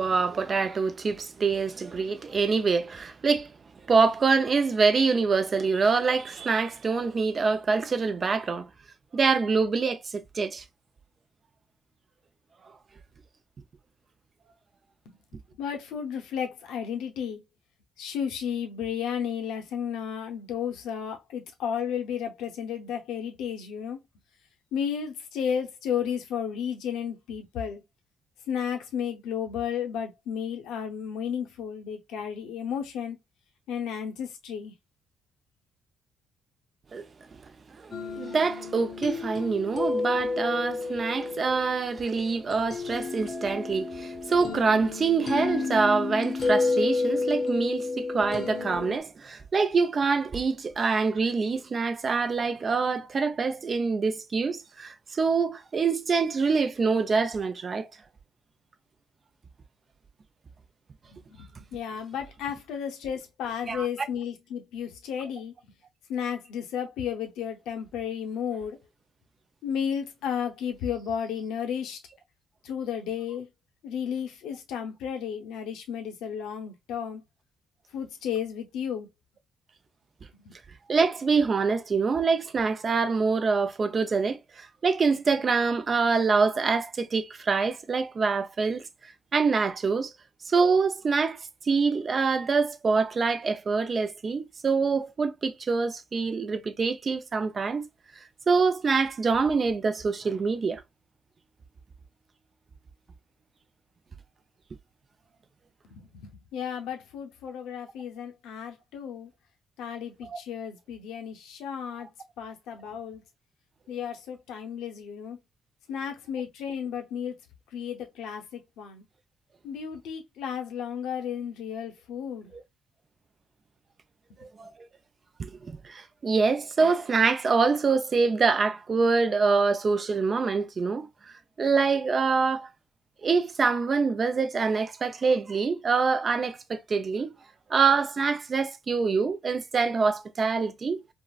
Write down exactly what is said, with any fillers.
uh, potato chips taste great anywhere. Like popcorn is very universal, you know, like snacks don't need a cultural background. They are globally accepted. But food reflects identity. Sushi, biryani, lasagna, dosa, it's all will be represented the heritage, you know. Meals tell stories for region and people. Snacks make global, but meal are meaningful. They carry emotion and ancestry. That's okay, fine, you know, but uh, snacks uh, relieve uh, stress instantly. So, crunching helps uh, vent frustrations, like meals require the calmness. Like, you can't eat angrily. Snacks are like a therapist in disguise. So, instant relief, no judgment, right? Yeah, but after the stress passes, meals keep you steady. Snacks disappear with your temporary mood. Meals uh, keep your body nourished through the day. Relief is temporary, nourishment is a long term. Food stays with you. Let's be honest, you know, like snacks are more uh, photogenic. Like Instagram uh, allows aesthetic fries like waffles and nachos. So snacks steal uh, the spotlight effortlessly. So food pictures feel repetitive sometimes. So snacks dominate the social media. Yeah, but food photography is an art too. Thali pictures, biryani shots, pasta bowls. They are so timeless, you know. Snacks may trend, but meals create the classic one. Beauty lasts longer in real food. Yes, so snacks also save the awkward uh, social moments, you know. Like uh, if someone visits unexpectedly, uh, unexpectedly, uh, snacks rescue you, instant hospitality.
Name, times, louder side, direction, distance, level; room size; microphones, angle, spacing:
voice 1, 0.0-3.5 3.9-8.7 9.1-10.6 36.9-37.1 37.7-57.9 63.7-63.9 80.9-90.1 90.5-97.9 98.5-100.8 110.2-110.4 122.5-122.6 124.4-124.7 125.4-131.1 131.6-132.7 133.2-137.3 137.7-141.0, right 4 dB, 40° right, 0.4 m, -25 dB
voice 2, 15.1-17.4 18.0-24.0 24.7-27.8 28.5-33.2 33.7-34.7 61.1-65.5 66.1-68.8 69.6-72.0 72.6-73.5 73.8-77.2 77.9-79.1 80.4-80.5 105.9-109.3 109.8-112.1 112.4-113.2 113.9-115.4 115.9-117.3 117.7-119.0 119.6-122.5, left 8 dB, 90° left, 0.7 m, -33 dB
sound 1, 37.9-49.0, left 3 dB, 40° left, 0.7 m, -31 dB
3.6 x 2.0 x 2.3 m
cardioid pair, 90°, 0 cm